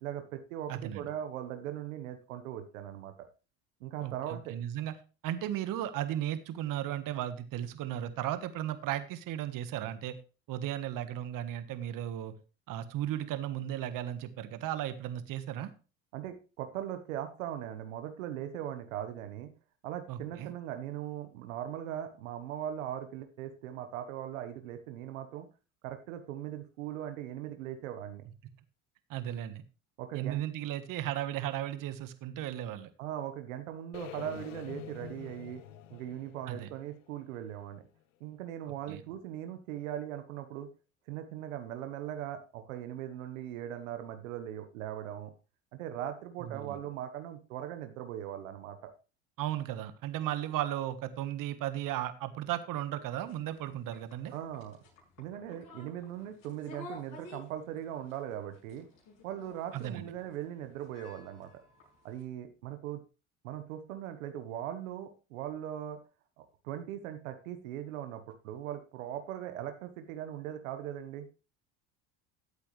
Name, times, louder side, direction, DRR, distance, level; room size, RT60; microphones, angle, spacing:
voice 1, 0.0-3.1 3.8-4.6 16.1-19.5 19.8-25.5 25.8-28.2 30.0-30.4 33.0-35.6 35.9-37.8 38.2-40.7 41.1-45.3 45.8-48.9 54.3-54.8 55.2-58.9 59.2-61.5 62.0-63.0 63.4-66.0 66.4-71.3, right 11 dB, 85° right, 8 dB, 1.3 m, -39 dB
voice 2, 0.7-1.1 4.0-4.1 4.5-4.9 5.2-10.2 10.5-12.3 12.7-15.7 20.1-20.5 29.1-29.6 30.1-32.9 36.4-36.7 38.9-39.0 46.4-46.8 49.4-54.3 59.7-60.0, right 12 dB, 60° right, 11 dB, 1.5 m, -35 dB
sound 1, 33.9-38.0, left 12 dB, 85° left, 0.8 m, -47 dB
sound 2, 53.1-62.2, left 2 dB, 60° left, 7.2 m, -53 dB
14.0 x 8.4 x 3.3 m, 0.33 s
hypercardioid pair, 80°, 38 cm